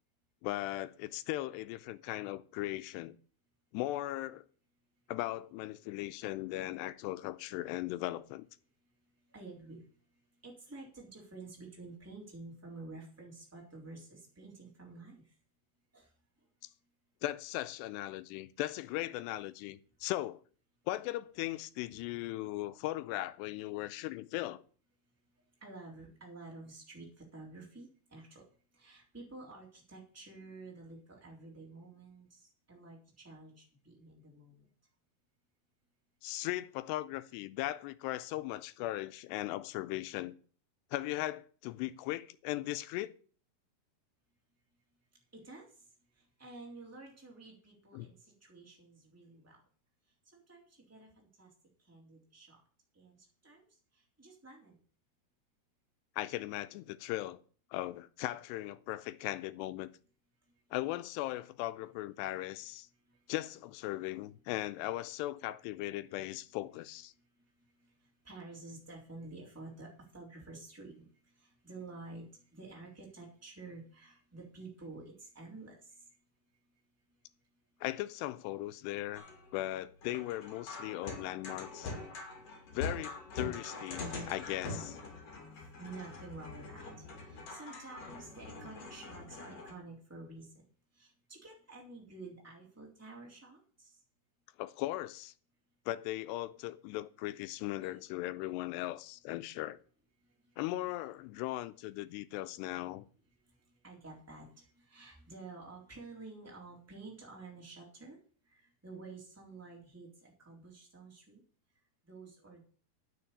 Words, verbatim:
but it's still a different kind of creation, more about manipulation than actual capture and development. I agree. It's like the difference between painting from a reference photo versus painting from life. That's such analogy. That's a great analogy. So, what kind of things did you photograph when you were shooting film? I love a lot of street photography, actually. People, architecture, the little everyday moments. I like the challenge of being in the moment. Street photography, that requires so much courage and observation. Have you had to be quick and discreet? It does. And you learn to read people in situations really well. Sometimes you get a fantastic candid shot, and sometimes you just blend in. I can imagine the thrill of capturing a perfect candid moment. I once saw a photographer in Paris just observing, and I was so captivated by his focus. Paris is definitely a, photo, a photographer's dream. The light, the architecture, the people, it's endless. I took some photos there, but they were mostly of landmarks. Very touristy, I guess. Nothing wrong with that. Sometimes the iconic shots are iconic for a reason. To get any good Eiffel Tower shots? Of course, but they all t- look pretty similar to everyone else, I'm sure. I'm more drawn to the details now. I get that. The uh, peeling uh, paint on a shutter, the way sunlight hits a cobblestone street, those are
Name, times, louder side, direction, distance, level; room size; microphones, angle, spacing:
voice 1, 0.4-3.2 3.7-4.5 5.1-8.5 17.2-20.4 20.9-24.6 36.2-40.4 40.9-43.1 47.9-48.1 56.2-57.4 57.7-59.9 60.7-62.9 63.3-67.1 77.8-79.2 79.5-81.9 82.7-85.0 94.6-95.3 95.9-99.8 100.6-103.0, left 16 dB, 90° left, 2.8 m, -38 dB
voice 2, 9.3-9.8 10.4-15.2 15.9-16.1 25.6-28.4 28.7-32.4 32.7-34.6 45.3-45.7 46.4-49.6 50.3-51.5 51.9-52.6 52.9-53.2 53.4-53.6 54.2-54.8 68.2-71.0 71.4-72.2 72.5-75.9 85.6-90.5 90.9-93.9 97.8-98.0 103.8-108.2 108.5-111.4 112.0-112.6, right 3 dB, 5° right, 3.0 m, -50 dB
sound 1, 79.1-89.7, left 3 dB, 45° left, 2.9 m, -44 dB
9.6 x 6.6 x 8.5 m
omnidirectional pair, 4.7 m